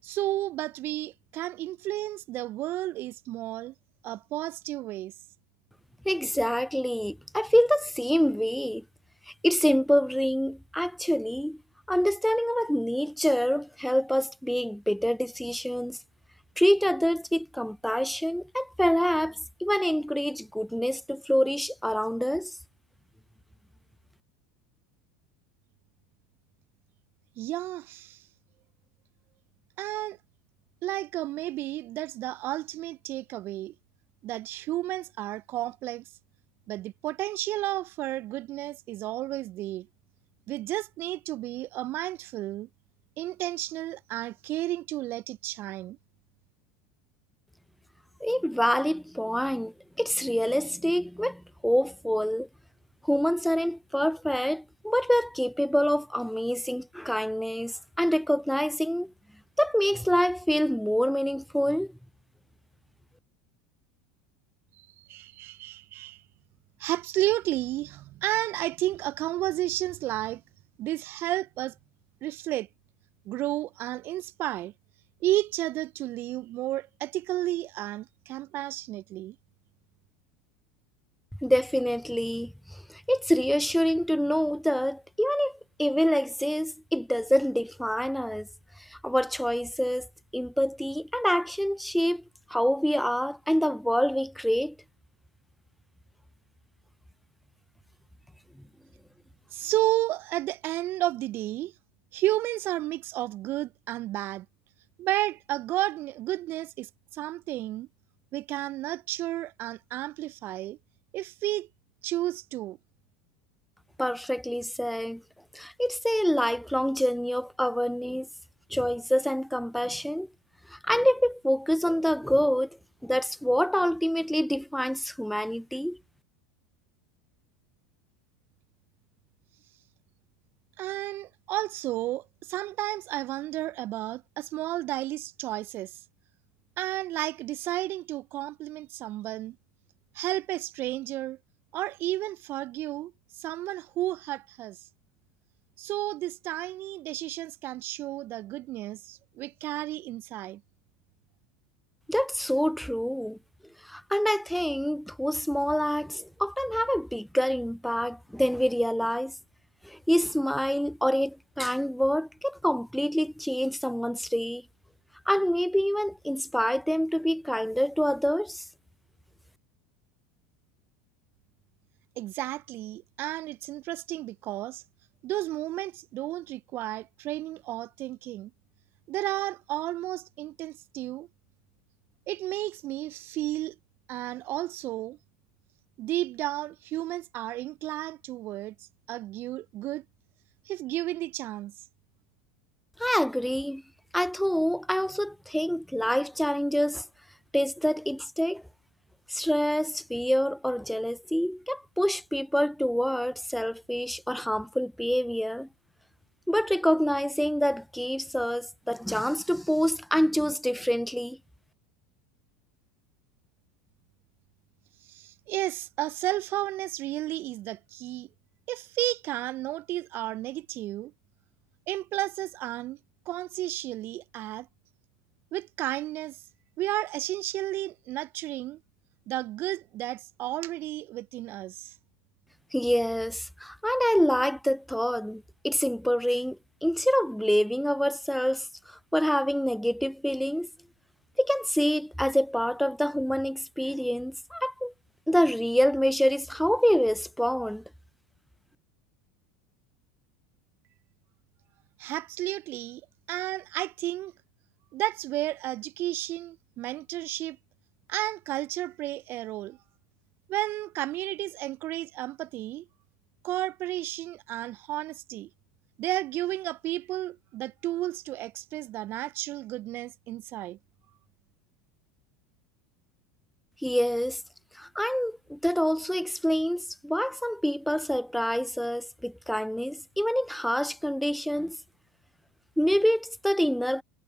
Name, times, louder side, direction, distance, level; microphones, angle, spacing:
voice 1, 0.0-3.7 4.0-5.1 27.4-28.2 29.8-30.2 30.8-33.7 34.2-36.0 36.7-39.9 40.5-42.7 43.2-46.0 64.8-66.2 66.8-70.4 70.8-71.7 72.2-72.7 73.3-74.7 75.2-79.4 99.5-101.7 102.1-104.5 105.0-107.9 108.3-110.8 111.1-111.7 112.0-112.8 130.8-136.0 136.8-139.6 140.1-141.4 141.7-144.8 145.8-150.6 172.2-174.8 175.2-178.5 179.1-181.3 182.3-183.7 184.1-185.2 186.0-188.7 189.1-190.0 190.7-191.7 215.1-218.3 218.7-221.1 221.9-223.0 223.3-224.7 225.5-226.4 226.8-228.8 229.3-231.9 252.0-253.0 253.3-254.3 254.9-257.6 258.1-259.8 260.5-262.8 263.4-265.5 266.0-270.8, right 15 dB, 45° right, 0.6 m, -32 dB
voice 2, 6.0-8.8 9.4-11.6 11.9-16.0 16.6-22.6 48.2-52.5 53.0-59.1 59.6-61.9 81.4-88.5 88.8-90.1 90.3-92.2 92.5-94.8 114.0-115.2 115.5-118.3 118.7-120.3 120.7-122.7 123.0-126.0 152.1-153.4 153.8-159.3 159.8-164.6 165.3-168.6 193.0-193.8 194.1-197.0 197.5-198.6 199.3-205.7 206.5-211.4 232.7-240.7 241.4-244.9 245.3-247.8 273.8-274.4 274.7-281.8 282.8-284.0, equal, ahead, 0.7 m, -26 dB
hypercardioid pair, 80°, 5 cm